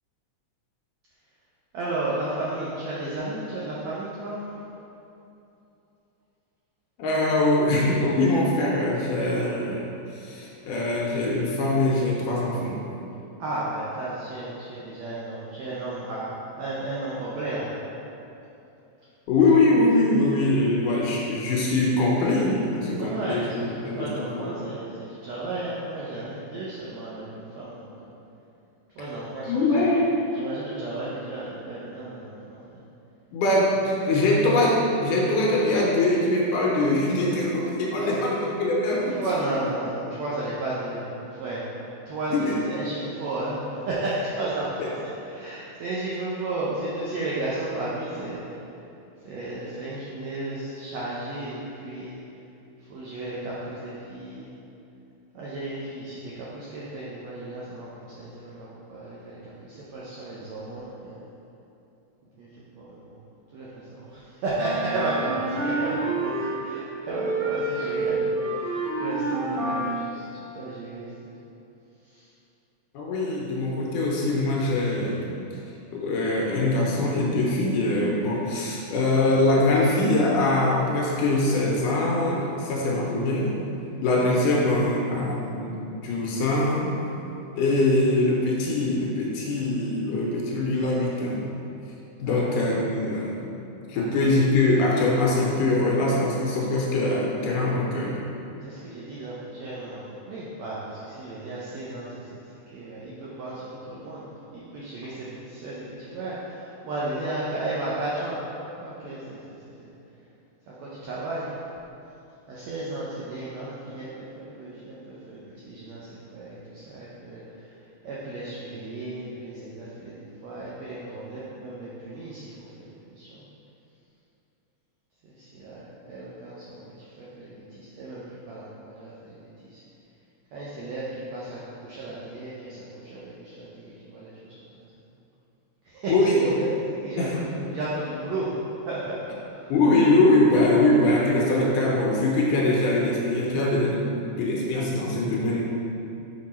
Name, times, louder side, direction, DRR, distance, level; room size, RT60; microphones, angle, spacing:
voice 1, 1.7-4.6 13.4-17.7 23.0-28.1 29.0-30.0 30.3-32.8 38.0-38.4 39.1-41.7 42.1-48.4 49.2-52.2 52.8-54.5 55.3-61.2 62.4-62.5 62.8-63.2 63.5-71.1 72.0-72.3 92.2-92.4 93.9-94.1 98.6-102.4 102.7-108.4 108.8-109.9 110.7-111.5 112.5-117.8 118.0-122.7 123.1-123.4 125.2-129.8 130.5-134.9 135.8-136.3 137.0-138.5 138.8-139.2 139.5-139.7, right 2 dB, 80° right, -7 dB, 1.5 m, -34 dB
voice 2, 7.0-12.9 19.3-24.1 24.4-24.5 29.5-30.2 33.3-39.2 42.3-42.6 44.8-44.9 72.9-75.4 75.9-83.5 84.0-87.0 87.6-91.5 92.2-93.5 93.9-98.2 136.1-136.6 137.2-137.4 139.7-145.6, left 2 dB, 75° left, -3 dB, 2.2 m, -23 dB
Wind instrument woodwind instrument, 64.5-66.8 67.0-70.2, right 2 dB, 60° right, 2.3 m, -28 dB
6.1 x 5.1 x 4.2 m, 2.9 s
omnidirectional pair, 4.1 m